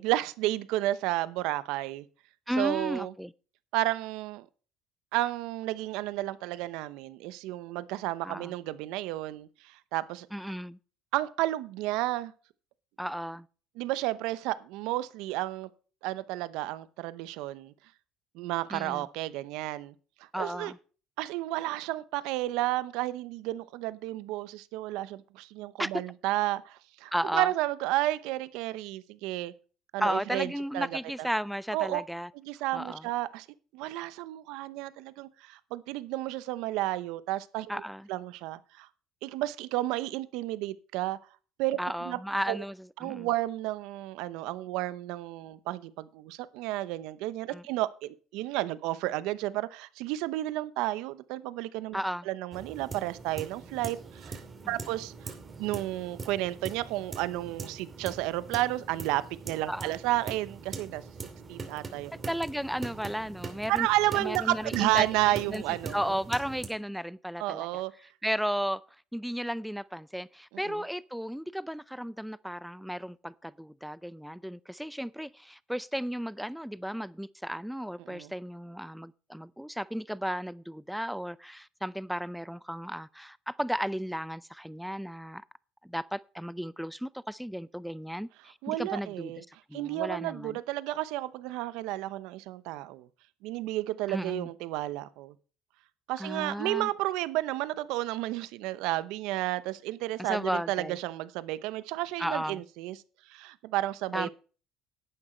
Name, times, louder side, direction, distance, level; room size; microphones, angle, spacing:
voice 1, 0.0-2.0 2.6-3.1 3.7-4.4 5.1-10.3 11.1-12.3 13.8-15.7 16.0-17.7 18.3-19.9 20.4-20.7 21.2-29.5 29.9-30.9 31.7-32.0 32.3-33.5 33.7-37.7 38.1-38.9 39.2-41.2 41.6-41.8 42.0-42.2 42.5-42.6 43.0-54.4 54.7-61.0 61.5-62.1 63.7-66.1 67.4-67.9 70.5-70.8 78.1-78.3 88.6-89.4 89.7-93.1 93.4-95.3 96.1-103.0 103.3-104.3, right 16 dB, 80° right, 0.8 m, -32 dB
voice 2, 2.5-3.3 8.2-8.5 10.3-10.8 13.0-13.5 18.7-19.1 20.3-20.8 25.8-26.0 27.1-27.5 30.0-32.3 32.7-33.1 37.7-38.1 41.8-42.8 43.0-43.3 47.5-47.6 51.9-52.3 54.6-54.7 59.7-59.9 62.3-63.9 64.1-65.6 65.9-67.8 68.2-68.8 69.1-85.4 85.8-90.6 94.1-94.5 96.2-96.9 100.2-101.0 102.2-102.6 104.1-104.3, equal, ahead, 0.5 m, -34 dB
sound 1, 52.5-66.7, right 4 dB, 30° right, 2.5 m, -42 dB
11.5 x 8.8 x 4.4 m
supercardioid pair, 100°, 0 cm